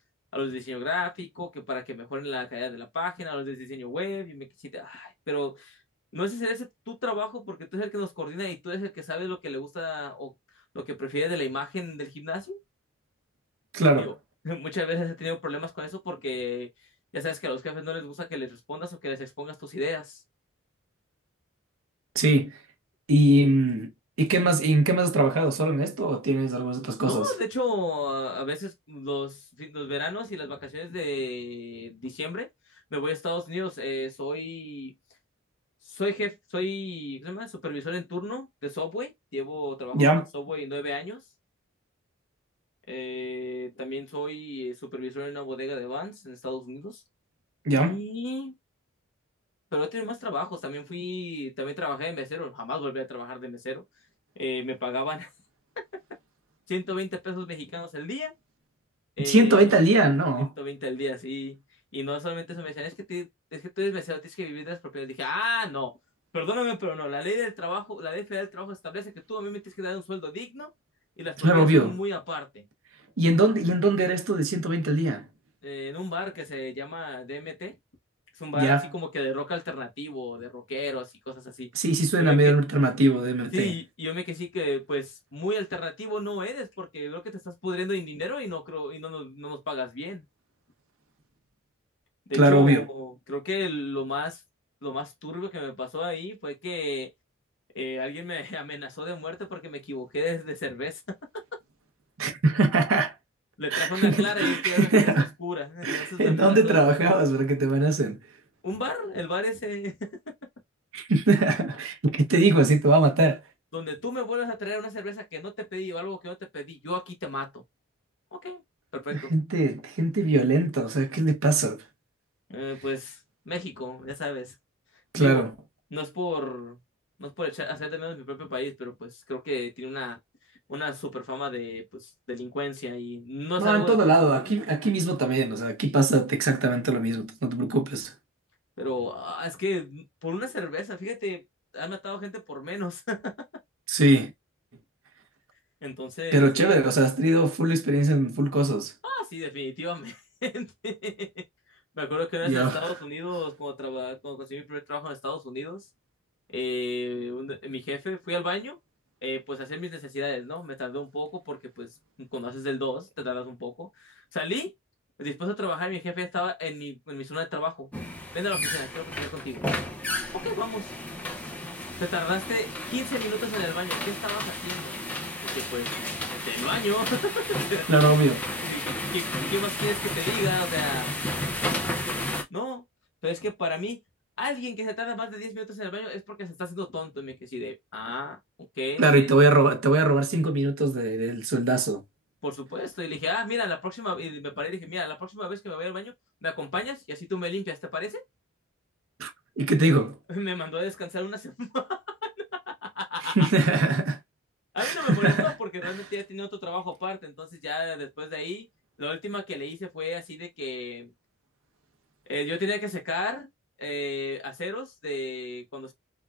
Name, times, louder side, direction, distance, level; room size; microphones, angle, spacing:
voice 1, 0.3-5.8 6.1-10.3 10.7-12.6 14.0-14.1 14.4-16.7 17.1-20.2 27.0-32.5 32.9-34.9 35.9-41.2 42.9-47.0 47.7-48.6 49.7-53.8 54.4-55.3 56.7-58.3 59.2-59.8 60.6-61.6 61.9-65.9 66.3-70.7 71.2-72.7 75.6-77.7 78.4-81.7 82.2-82.6 83.5-90.2 92.3-94.4 94.8-97.1 97.7-101.0 103.6-107.0 108.6-110.2 113.7-117.6 118.3-118.6 118.9-119.3 122.5-123.2 123.5-124.5 125.2-125.4 125.9-126.8 127.2-130.2 130.7-134.5 138.8-141.4 141.7-143.3 145.8-146.8 149.0-151.4 152.0-155.8 156.5-158.8 159.2-161.9 162.2-164.7 165.2-167.9 168.3-169.6 170.4-170.9 172.0-174.9 175.4-175.9 176.4-177.9 178.6-181.1 182.5-182.8 183.2-184.0 184.4-188.4 188.8-189.3 192.4-196.1 196.4-198.2 200.3-203.5 204.7-208.7 209.0-211.1 212.3-213.5 213.8-215.9, left 2 dB, 65° left, 0.9 m, -32 dB
voice 2, 13.7-14.1 22.1-22.5 23.1-23.9 24.2-27.3 39.9-40.3 47.7-48.0 59.2-60.5 71.4-71.9 73.2-75.2 78.5-78.9 81.7-83.7 92.3-92.8 102.2-103.1 103.7-105.3 105.8-108.2 110.9-113.4 119.1-121.8 125.1-125.5 133.6-138.1 143.9-144.3 146.3-148.9 152.4-152.8 177.9-178.4 189.0-192.0 199.2-199.3 199.6-200.2 203.2-204.2 204.8-205.5, right 2 dB, 85° right, 0.7 m, -22 dB
sound 1, 167.9-182.4, left 1 dB, 5° left, 0.3 m, -32 dB
3.7 x 2.4 x 2.2 m
head